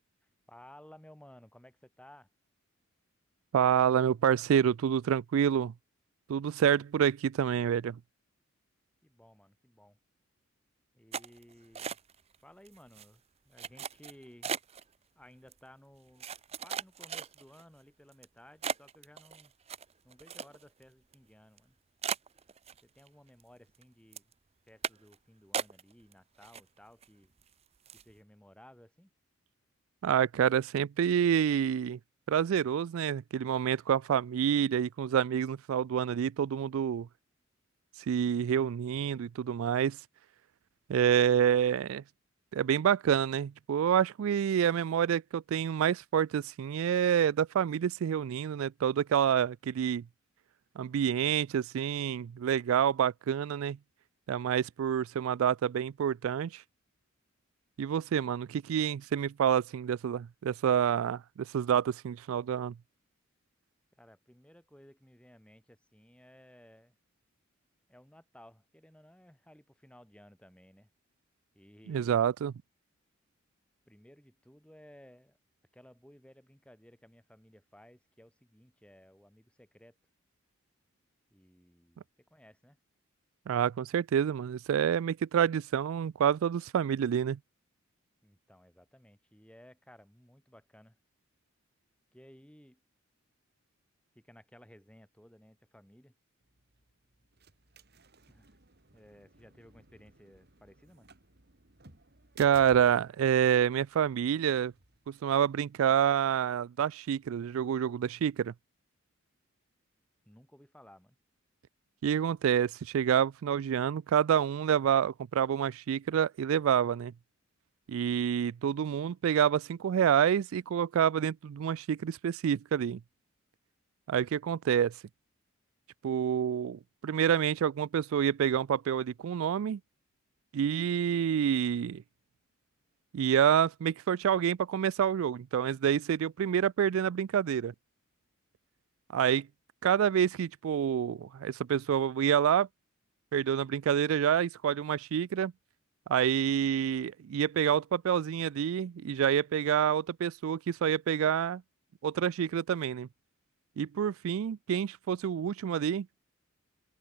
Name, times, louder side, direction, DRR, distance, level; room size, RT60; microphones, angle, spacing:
voice 1, 0.5-2.3 9.0-10.0 10.9-12.0 12.4-14.5 15.2-16.3 16.6-19.5 20.0-21.8 22.8-24.3 24.7-27.3 27.9-29.1 64.0-67.0 67.9-70.9 71.5-72.3 73.9-75.4 75.7-80.0 81.3-82.8 88.2-91.0 92.1-92.8 94.1-96.2 98.3-98.6 98.9-101.1 110.3-111.2, equal, 5° left, 3.6 m, -57 dB
voice 2, 3.5-5.7 6.3-8.0 30.0-32.0 32.3-37.1 38.1-40.0 40.9-42.0 42.5-50.0 50.8-53.8 54.3-56.6 57.8-62.7 71.9-72.5 83.5-87.4 102.4-104.7 105.1-108.5 112.0-117.1 117.9-123.0 124.1-124.9 126.0-129.8 130.5-132.0 133.1-137.7 139.1-139.5 139.8-142.7 143.3-145.5 146.1-151.6 152.0-153.1 153.8-156.1, right 8 dB, 85° right, 0.3 m, -28 dB
sound 1, 11.1-12.3 12.6-13.1 13.6-14.8 15.5-15.6 16.2-17.6 18.1-18.2 18.6-20.8 21.1-21.2 21.6-21.7 22.0-23.1 23.4-23.8 24.1-24.3 24.8-25.1 25.5-26.1 26.4-27.0 27.4-27.5 27.8-28.1, right 7 dB, 30° right, 0.5 m, -37 dB
sound 2, 96.4-106.0, right 3 dB, 50° right, 2.8 m, -59 dB
open air
head